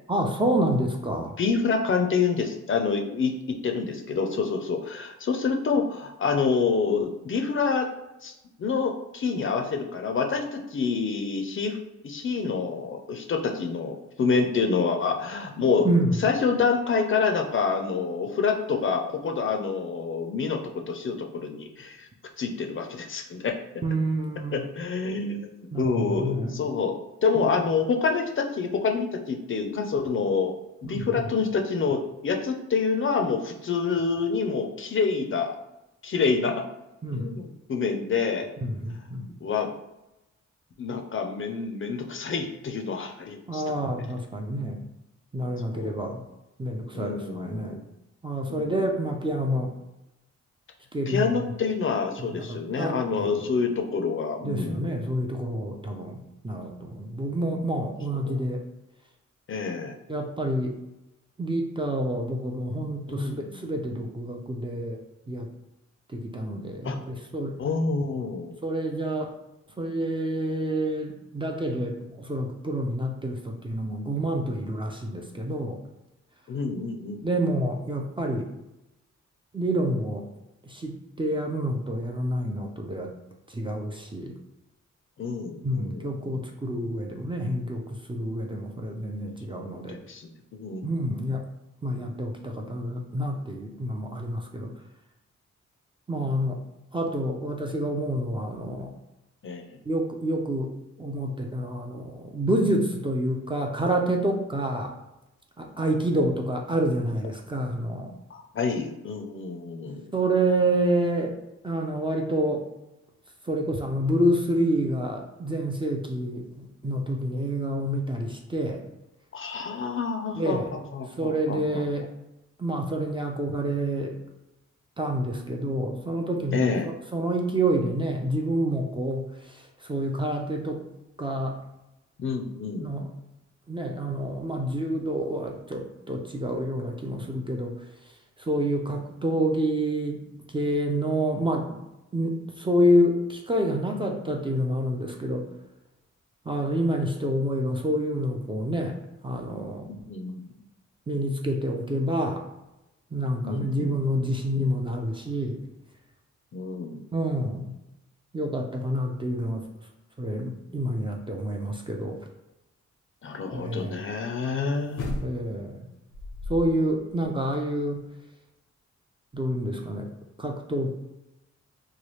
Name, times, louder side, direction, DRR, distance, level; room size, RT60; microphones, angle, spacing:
voice 1, 0.1-1.3 15.8-16.2 23.8-24.7 25.7-26.6 27.4-27.6 30.8-31.3 37.0-37.3 38.6-39.2 43.5-44.8 45.3-46.2 46.6-47.8 48.2-49.7 50.9-51.4 52.2-53.4 54.4-58.6 60.1-60.7 61.4-65.0 65.3-65.5 66.1-67.6 68.6-69.3 69.8-75.8 77.2-78.5 79.5-80.3 80.6-83.1 83.5-84.4 85.6-90.0 90.8-91.4 91.8-94.7 96.1-96.6 96.9-98.9 99.9-104.9 105.6-108.1 110.1-111.4 111.6-112.6 113.4-118.8 120.3-120.8 121.2-122.1 122.6-124.2 125.0-130.8 131.2-131.6 132.8-133.1 133.7-137.8 138.4-140.2 140.5-141.8 142.1-145.5 146.5-149.9 151.1-152.4 153.1-155.6 157.1-157.8 158.3-159.7 160.2-162.2 163.5-164.0 165.2-165.9 166.5-168.0 169.3-170.1 170.4-170.9, right 1 dB, 20° right, 1 dB, 0.4 m, -28 dB
voice 2, 1.4-7.9 8.2-8.3 8.6-11.8 12.0-15.9 16.2-22.1 22.4-23.6 24.5-35.6 36.0-36.6 37.1-38.5 39.4-39.7 40.8-43.6 45.7-46.0 46.9-47.8 48.5-48.8 51.1-54.9 58.1-58.4 59.5-59.9 63.1-63.5 66.8-67.0 67.6-68.6 76.5-77.2 85.2-86.4 86.8-86.9 89.6-91.0 99.4-99.8 108.3-110.1 119.3-121.8 126.5-126.9 132.2-133.1 149.9-150.4 153.4-154.7 156.5-157.0 163.2-165.2, left 5 dB, 45° left, 4 dB, 0.4 m, -27 dB
sound 1, 164.9-165.6 166.1-166.9 167.2-167.3, left 2 dB, 85° left, 0.7 m, -34 dB
3.1 x 2.3 x 3.0 m, 0.93 s
cardioid pair, 95°, 29 cm